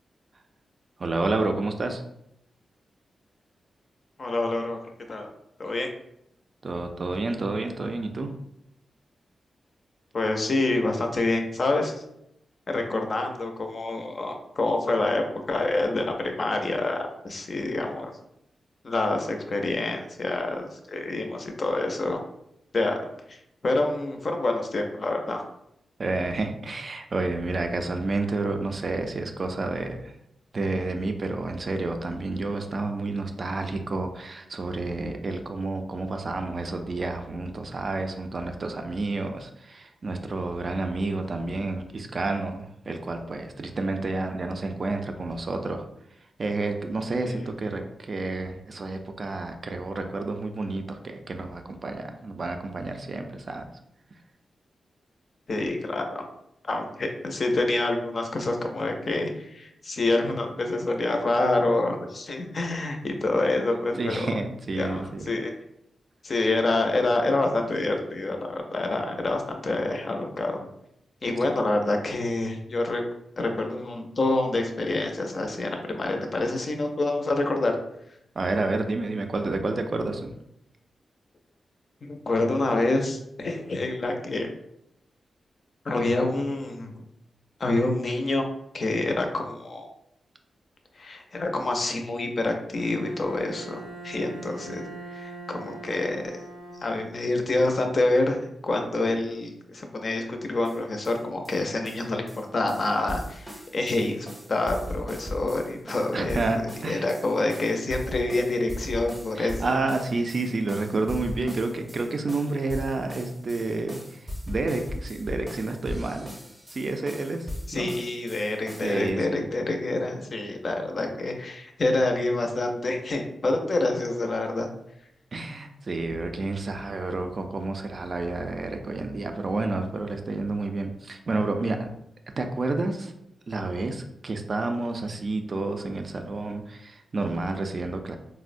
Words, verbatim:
Hola, hola, bro, ¿cómo estás? Hola, hola, bro. ¿Qué tal? ¿Todo bien? ¿Todo, todo bien, todo bien, todo bien? ¿Y tú? Pues sí, bastante bien, ¿sabes? Recordando cómo, cómo fue la época de, de la primaria, sí, digamos, las experiencias que vivimos y todo eso. Ya, fueron, fueron buenos tiempos, la verdad. Eh, oye, mira, casualmente, bro, no sé si es cosa de, de, de mí, pero en serio, también yo estaba muy nostálgico sobre el cómo, cómo pasábamos esos días juntos, ¿sabes? Junto a nuestros amigos, nuestro gran amigo también, Quiscano, el cual pues tristemente ya, ya no se encuentra con nosotros. Eh, no sé, siento que, re- que esa época creó recuerdos muy bonitos que, que nos acompañan, nos van a acompañar siempre, ¿sabes? Sí, claro. Aunque sí tenía algunas cosas como de que sí, algunas veces olía raro y todo eso, pues, Sí, pero ya, sí, sí. sí. Sí, era, era, era bastante divertido, la verdad, era, era bastante alocado. Y bueno, la verdad que yo re- recuerdo un montón de experiencias así en la primaria. ¿Te parece si nos podemos a recordar? A ver, a ver, dime, dime, ¿cuál, te- ¿de cuál te acuerdas? Me acuerdo una vez en la que había un, había un niño que era como, era como así muy hiperactivo y todo eso. Y entonces, como que a mí me divertía bastante ver cuando él se ponía a discutir con el profesor, como que a ese niño no le importaba nada, e insultaba al profesor y todo eso. Y era como de que siempre vivía en dirección por eso. Ah, sí, sí, sí, lo recuerdo muy bien. Creo que, creo que su nombre era este Derek, sí, Derek, si no estoy mal. Sí, ese él es, ¿no? Sí, Derek, Derek, Sí, Derek, sí. Derek era, sí, la verdad que era alguien bastante, bastante gracioso, la verdad. Sí, pero quién sabe, bro, co- cómo será la vida de Derek hoy en día. Pero bueno, espero le esté yendo muy bien. Bueno, bro, mira, ¿te acuerdas la vez que estábamos así todos en el salón normal recibiendo clases?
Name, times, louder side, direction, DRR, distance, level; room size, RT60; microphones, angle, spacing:
voice 1, 1.0-2.0 6.6-8.3 26.0-30.1 30.5-45.8 46.4-53.6 64.0-65.3 66.4-66.5 78.4-80.3 106.1-107.1 109.3-116.3 116.7-117.9 118.8-119.5 125.3-131.9 132.4-133.1 133.5-138.1, right 3 dB, 40° right, 5 dB, 0.3 m, -30 dB
voice 2, 4.2-4.8 5.1-5.3 5.6-5.9 10.1-11.9 12.7-18.1 18.8-22.2 22.7-23.0 23.3-23.4 23.6-25.4 47.3-47.4 55.5-56.3 56.7-64.3 64.7-65.5 66.2-70.7 71.2-73.0 73.4-77.7 82.0-84.5 85.8-86.9 87.6-88.4 88.7-89.9 91.0-94.8 95.1-96.2 96.8-106.4 106.8-109.7 117.7-124.7, left 2 dB, 45° left, 3 dB, 0.4 m, -27 dB
Bowed string instrument, 92.8-97.3, right 2 dB, 85° right, 0.6 m, -42 dB
sound 1, 100.6-100.8 101.0-101.2 101.4-101.6 101.9-119.1, left 1 dB, 5° right, 0.6 m, -39 dB
4.3 x 2.0 x 2.5 m, 0.79 s
wide cardioid pair, 125°, 0 cm